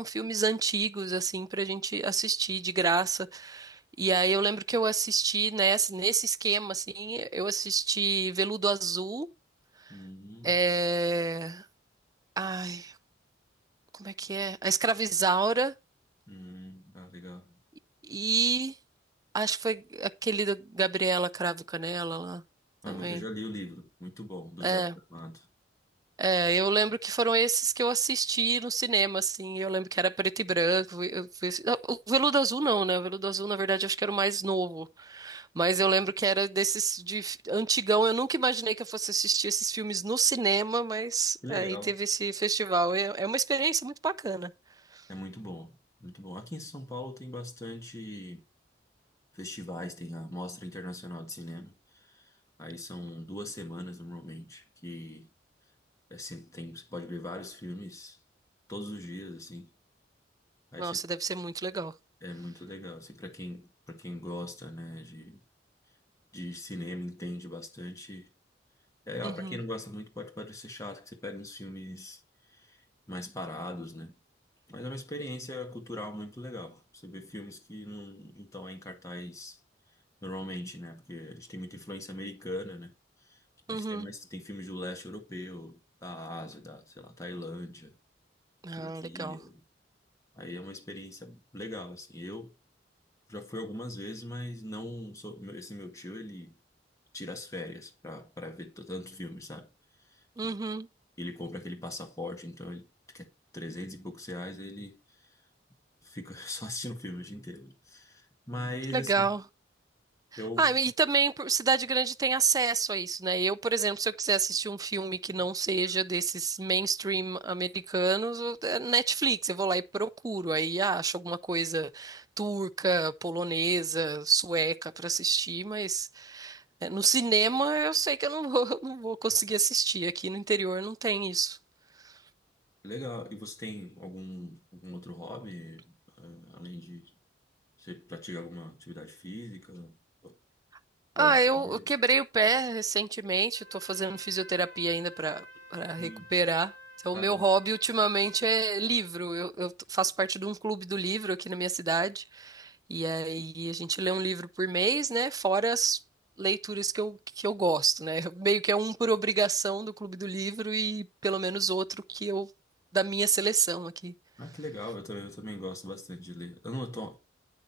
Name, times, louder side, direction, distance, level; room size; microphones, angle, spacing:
voice 1, 0.0-9.3 9.9-10.0 10.4-11.7 12.4-12.9 13.9-15.7 18.0-18.8 19.3-22.4 22.9-23.2 24.6-24.9 26.2-44.5 44.9-45.0 60.8-61.9 69.2-69.6 83.7-84.1 88.6-89.4 100.4-100.9 108.9-109.4 110.6-131.6 132.0-132.1 141.2-145.4 145.7-146.7 147.0-156.0 156.4-162.5 162.9-164.1, right 4 dB, 20° right, 0.4 m, -28 dB
voice 2, 9.9-10.5 16.3-17.6 22.8-25.5 41.4-41.9 45.1-48.4 49.3-55.3 56.1-58.2 58.7-59.7 60.7-61.0 62.2-65.4 66.3-68.3 69.1-72.2 72.5-72.8 73.1-74.2 74.7-79.6 80.2-82.9 83.2-83.4 83.7-87.9 88.7-89.6 90.3-92.5 93.3-96.6 97.1-99.7 100.1-100.5 101.2-102.9 103.1-105.3 106.0-109.3 110.4-110.7 115.3-115.5 115.9-116.0 132.8-137.1 137.8-139.9 140.2-140.3 141.2-141.8 146.0-146.3 147.1-147.4 164.4-167.2, left 1 dB, 20° left, 1.8 m, -41 dB
Trumpet, 143.5-148.9, equal, 80° left, 4.0 m, -50 dB
9.6 x 6.4 x 4.2 m
head